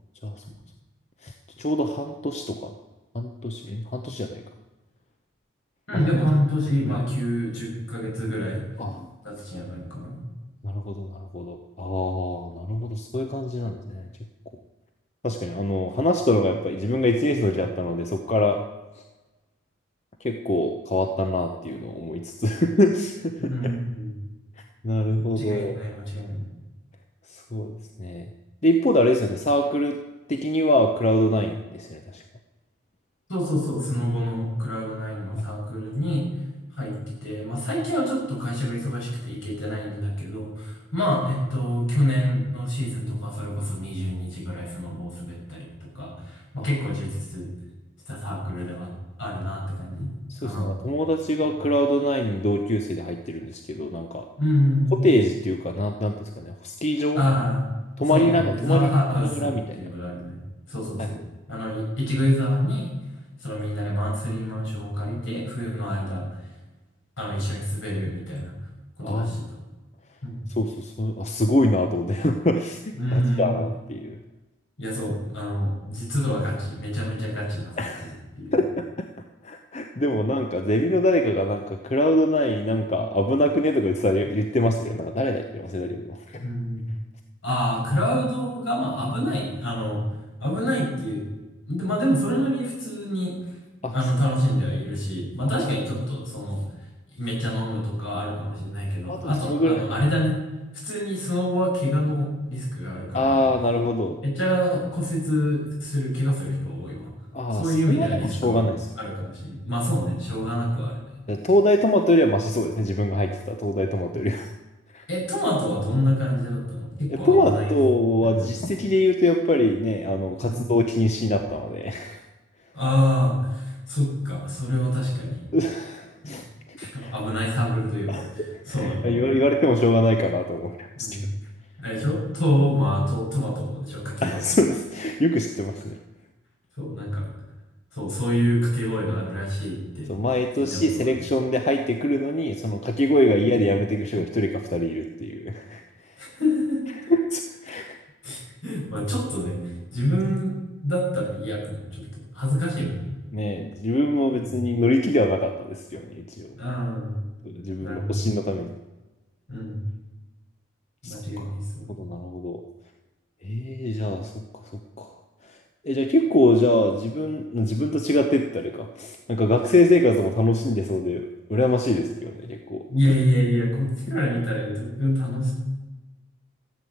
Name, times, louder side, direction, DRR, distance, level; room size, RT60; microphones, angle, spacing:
voice 1, 1.2-2.7 3.1-4.4 6.8-7.0 8.8-9.1 10.6-14.1 15.2-18.6 19.0-19.1 20.2-23.7 24.8-25.7 27.3-27.7 28.0-28.3 28.6-30.0 30.3-32.2 35.3-35.5 46.6-46.7 50.3-54.3 55.0-57.2 58.0-58.9 59.2-59.8 61.0-61.1 69.0-69.4 70.6-72.8 73.1-74.2 77.8-78.1 78.5-79.1 79.4-86.4 93.8-93.9 99.1-100.0 103.1-104.1 107.3-108.8 111.3-114.5 114.9-115.1 117.1-122.2 125.5-127.1 128.1-128.3 128.5-131.1 134.2-136.0 140.1-145.8 147.1-148.0 148.3-148.4 153.3-156.5 157.4-158.7 161.0-161.5 161.9-162.6 163.4-165.1 165.4-165.6 165.8-172.9, left 1 dB, 30° left, 6 dB, 0.7 m, -24 dB
voice 2, 5.9-8.7 9.2-10.2 23.4-24.1 25.2-26.4 33.3-36.3 36.8-47.5 48.1-48.9 49.2-50.1 50.4-50.8 54.4-55.0 57.1-57.6 58.1-60.4 60.7-61.2 61.5-63.0 63.4-66.3 67.2-68.5 69.0-69.6 70.2-70.4 72.9-73.5 74.8-77.9 78.4-78.6 80.1-80.2 86.3-86.8 87.4-90.0 90.4-91.2 91.7-93.4 93.9-96.6 97.1-100.4 100.8-103.5 104.2-107.1 107.5-108.7 108.9-111.0 115.1-117.7 118.2-118.5 120.4-120.7 122.7-125.4 126.2-126.4 126.8-129.4 131.0-131.3 131.8-134.5 136.8-137.3 137.9-140.1 140.6-141.1 143.4-143.5 146.2-147.1 148.2-150.5 150.8-153.0 154.3-154.5 156.5-157.1 157.8-158.3 159.5-159.8 161.0-161.9 172.9-175.5, equal, 70° left, -3 dB, 6.8 m, -26 dB
14.5 x 8.0 x 8.5 m, 1.1 s
head